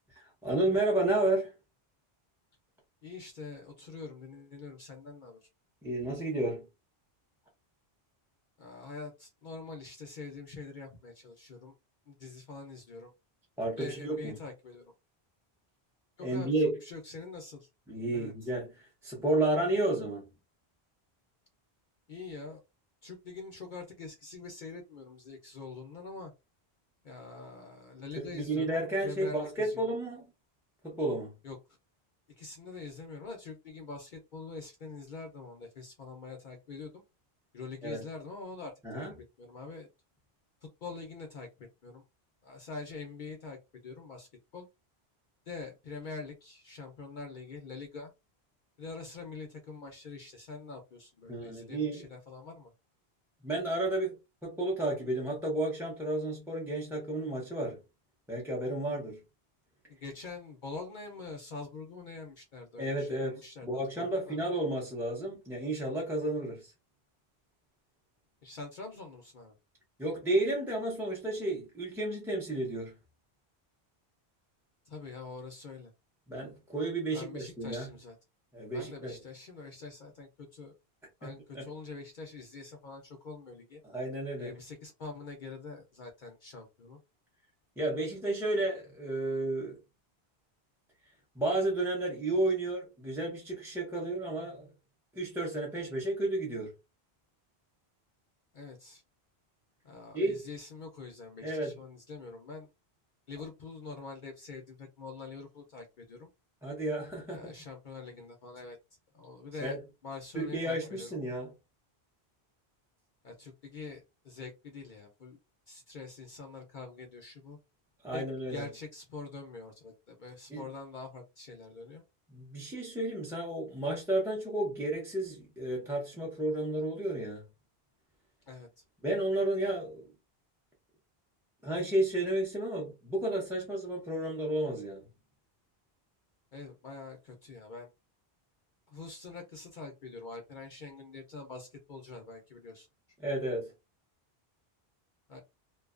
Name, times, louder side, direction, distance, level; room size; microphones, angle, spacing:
voice 1, 0.2-1.5 5.8-6.7 13.6-14.4 16.2-16.7 17.9-20.3 28.3-30.2 30.8-31.3 37.8-38.1 38.8-39.1 51.3-52.0 53.4-54.2 54.4-57.8 58.3-59.2 62.8-66.7 70.0-72.9 76.3-77.9 78.5-79.2 81.2-81.7 83.8-84.5 87.8-89.8 91.3-94.7 95.1-96.7 100.1-100.4 101.4-101.8 106.6-107.5 109.6-109.8 110.3-111.5 118.0-118.7 120.5-120.6 122.3-127.4 129.0-130.0 131.6-135.0 143.2-143.7, right 1 dB, 5° right, 0.6 m, -32 dB
voice 2, 3.0-5.5 8.6-11.7 12.1-13.1 13.8-14.9 16.2-17.7 18.1-18.5 22.1-22.6 23.0-26.3 27.0-28.7 29.0-29.8 31.4-31.6 32.4-37.0 37.5-39.9 40.8-42.0 42.4-44.7 45.5-48.1 48.8-52.7 59.9-63.7 64.0-64.4 66.2-66.4 68.4-69.5 74.9-75.9 77.1-78.2 78.7-80.7 81.2-83.8 84.4-87.0 98.5-99.0 99.8-102.7 103.3-106.3 107.3-108.8 109.1-109.8 110.0-111.1 113.2-115.4 115.7-117.6 118.1-118.2 118.5-122.0 128.5-128.8 136.5-137.9 138.9-142.9 145.3-145.4, left 4 dB, 55° left, 0.7 m, -45 dB
2.6 x 2.3 x 2.4 m
omnidirectional pair, 1.1 m